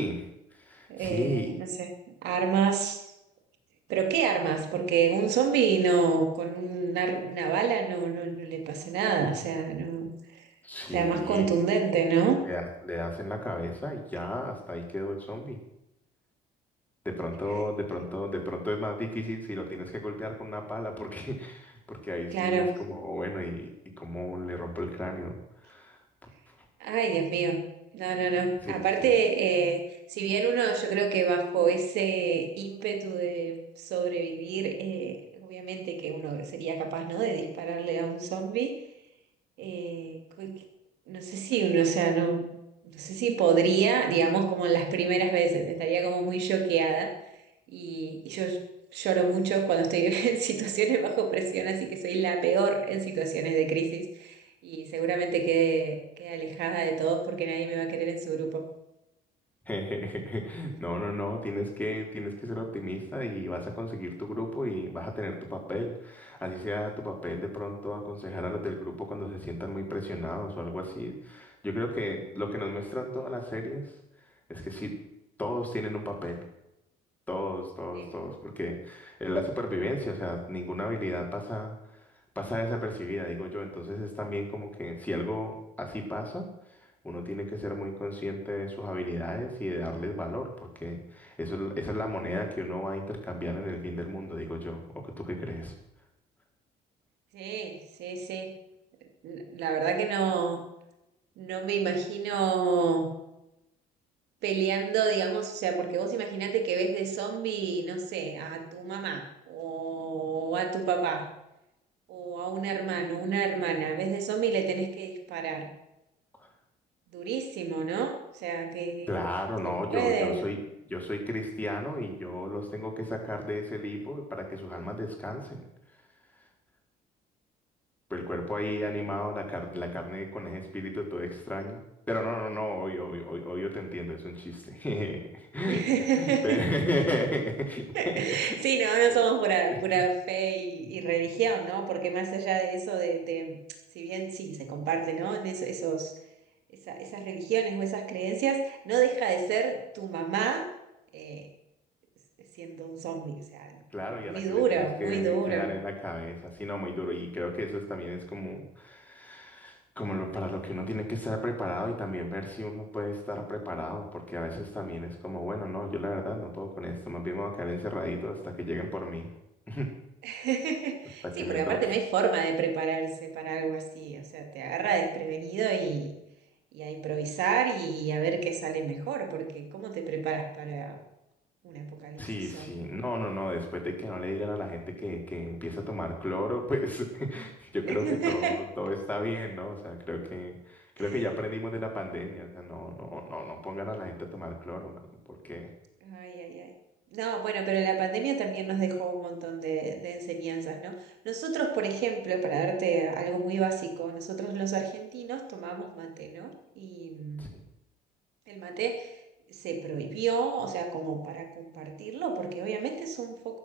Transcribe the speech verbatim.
Eh, no Ok. sé, armas. ¿Pero qué armas? Porque un zombi no, con un ar- una bala no, no, no le pasa nada. O sea, no, sea más Sí, contundente, le, ¿no? ha- le das en la cabeza y ya, hasta ahí quedó el zombie. De pronto, de pronto, de pronto es más difícil si lo tienes que golpear con una pala, porque, porque ahí sí es Claro. como, bueno, y, y cómo le rompo el cráneo. Ay, Dios mío. No, no, no. Sí, sí, Aparte, eh, si bien uno, yo creo que bajo ese ímpetu de sobrevivir, eh, obviamente que uno sería capaz, ¿no? De dispararle a un zombie. eh, co- no sé si uno, o sea, no, no sé si podría, digamos, como en las primeras veces, estaría como muy choqueada. Y, y yo lloro mucho cuando estoy en situaciones bajo presión, así que soy la peor en situaciones de crisis y seguramente quede, quede alejada de todos porque nadie me va a querer en su grupo. No, no, no, tienes que, tienes que ser optimista y vas a conseguir tu grupo y vas a tener tu papel. Así sea tu papel de pronto aconsejar a los del grupo cuando se sientan muy presionados o algo así. Yo creo que lo que nos muestran todas las series es que sí, todos tienen un papel. Todos, todos, Sí, todos, porque es la supervivencia, o sea, ninguna habilidad pasa, pasa desapercibida, digo yo. Entonces es también como que si algo así pasa, uno tiene que ser muy consciente de sus habilidades y de darles valor, porque eso, es- esa es la moneda que uno va a intercambiar en el fin del mundo, digo yo. ¿O que tú qué crees? sí, sí, sí. La verdad que no, no me imagino peleando, digamos, o sea, porque vos imaginate que ves de zombie, no sé, a tu mamá o a tu papá o a un hermano, una hermana, ves de zombie y le tenés que disparar. Durísimo, ¿no? O sea, que Claro, se no, yo, yo puede. soy, yo soy cristiano y yo los tengo que sacar de ese limbo para que sus almas descansen. El cuerpo ahí animado, la, car- la carne con ese espíritu todo extraño. Pero no, no, no, obvio, obvio, obvio, obvio te entiendo, es un chiste. Pe- Sí, no, no somos pura, pura fe y, y religión, ¿no? Porque más allá de eso, de, de- si bien sí se comparte, ¿no? En eso- esos, esa- esas religiones o esas creencias, no deja de ser tu mamá eh, siendo un zombie, o sea, Claro, y a la muy que le tienes duro, que muy decir que duro. darle en la cabeza, sí, no, muy duro. Y creo que eso es- también es como, como lo, para lo que uno tiene que estar preparado y también ver si uno puede estar preparado, porque a veces también es como, bueno, no, yo la verdad no puedo con esto, más bien me voy a quedar encerradito hasta que lleguen por mí, hasta que Sí, me porque aparte no hay toque. forma de prepararse para algo así, o sea, te agarra desprevenido y, y a improvisar y a ver qué sale mejor, porque ¿cómo te preparas para un apocalipsis Sí, sí, zombie? no, no, no, después de que no le digan a la gente que, que empieza a tomar cloro, pues yo creo que todo, todo está bien, ¿no? O sea, creo que, creo que ya aprendimos de la pandemia, o sea, no, no, no, no pongan a la gente a tomar cloro, ¿no? Porque, Ay, ay, ay. No, bueno, pero la pandemia también nos dejó un montón de, de enseñanzas, ¿no? Nosotros, por ejemplo, para darte algo muy básico, nosotros los argentinos tomamos mate, ¿no? Y mm, sí, el mate se prohibió, o sea, como para compartirlo, porque obviamente es un foco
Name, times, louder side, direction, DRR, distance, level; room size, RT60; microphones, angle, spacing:
voice 1, 0.0-1.5 10.6-11.5 12.4-15.6 17.0-23.7 24.0-26.0 26.5-26.6 28.6-29.2 59.7-74.0 74.5-74.9 75.4-76.4 77.3-82.0 82.4-95.8 116.4-116.5 119.1-125.6 126.4-126.5 128.1-135.9 136.1-138.5 139.1-139.2 139.7-139.8 153.9-169.3 169.7-169.9 171.4-171.9 182.2-194.9 195.3-195.7 207.4-207.5, left 1 dB, 10° left, 1 dB, 4.3 m, -34 dB
voice 2, 0.9-1.9 2.2-3.1 3.9-10.5 10.9-12.4 22.3-22.7 26.8-27.6 27.9-38.7 39.6-40.6 41.1-42.5 42.8-47.1 47.7-48.6 48.9-58.6 78.0-78.1 97.3-98.5 99.2-100.6 101.4-103.1 104.4-111.3 112.1-115.7 117.1-119.2 119.9-120.4 135.7-136.6 137.9-143.6 143.9-146.1 146.9-150.7 151.1-151.4 152.6-153.8 154.0-155.7 170.2-176.1 176.7-181.0 181.6-182.2 182.5-182.9 187.9-188.5 196.0-196.7 197.1-200.9 201.2-207.5 208.5-209.1 209.5-213.6, right 6 dB, 85° right, 4 dB, 2.7 m, -29 dB
14.0 x 11.0 x 6.2 m, 0.88 s
cardioid pair, 110°, 17 cm